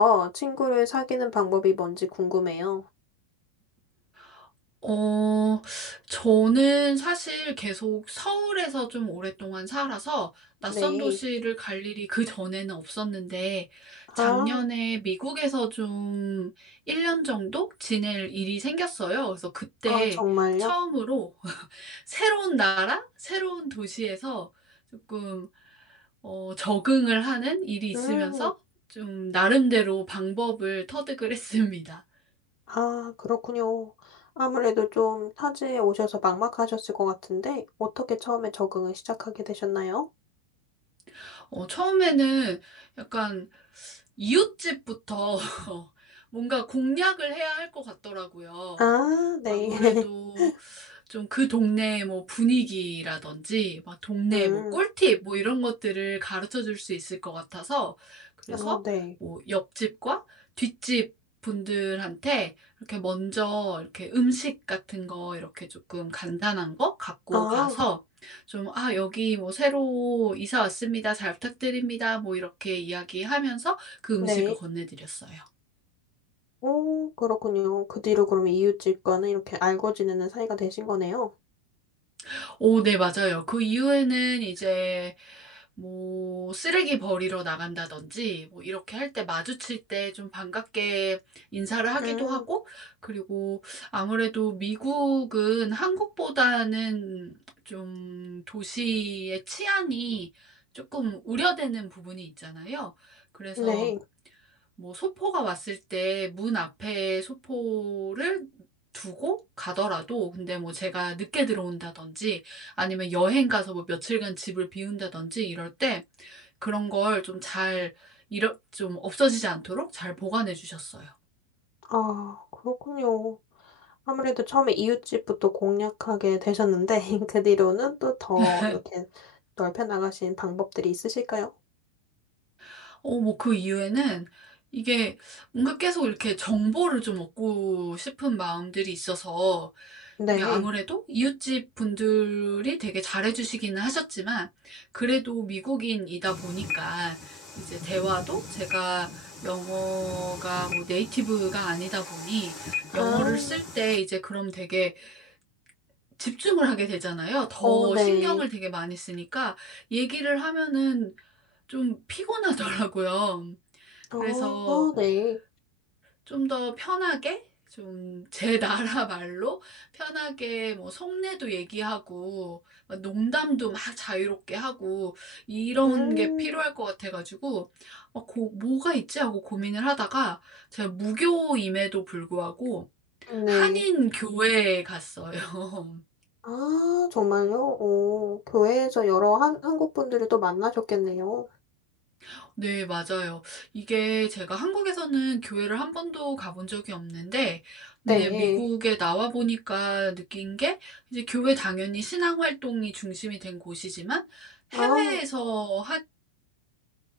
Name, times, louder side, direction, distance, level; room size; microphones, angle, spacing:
voice 1, 0.0-2.8 10.7-11.2 14.1-14.6 19.9-20.7 27.9-28.5 32.7-33.9 34.4-40.1 48.8-50.1 50.4-50.5 54.3-54.8 58.5-59.1 67.3-67.8 74.2-74.5 76.6-81.3 92.0-92.5 103.6-104.0 121.9-123.4 124.1-129.0 129.6-131.5 140.2-140.7 152.9-153.6 157.6-158.4 164.1-165.4 175.8-176.6 183.3-183.8 186.4-191.5 198.1-198.6 204.7-205.2, left 7 dB, 40° left, 1.1 m, -25 dB
voice 2, 4.8-10.3 10.6-20.2 20.6-24.5 25.1-25.5 26.2-28.5 28.9-32.0 41.1-43.5 43.8-48.9 49.5-58.8 59.2-60.2 60.6-61.1 61.4-62.5 62.9-75.4 82.2-97.3 97.6-100.3 100.7-102.9 103.4-103.9 104.8-108.5 108.9-117.9 118.3-121.1 128.4-128.8 132.6-155.3 156.2-161.1 161.7-163.5 163.9-164.8 166.3-167.4 167.8-172.6 172.9-182.9 183.3-186.0 192.2-206.0, right 4 dB, 10° right, 1.7 m, -28 dB
sound 1, 146.2-154.0, left 5 dB, 25° left, 1.5 m, -38 dB
3.8 x 2.1 x 2.7 m
figure-of-eight pair, 90°, 0 cm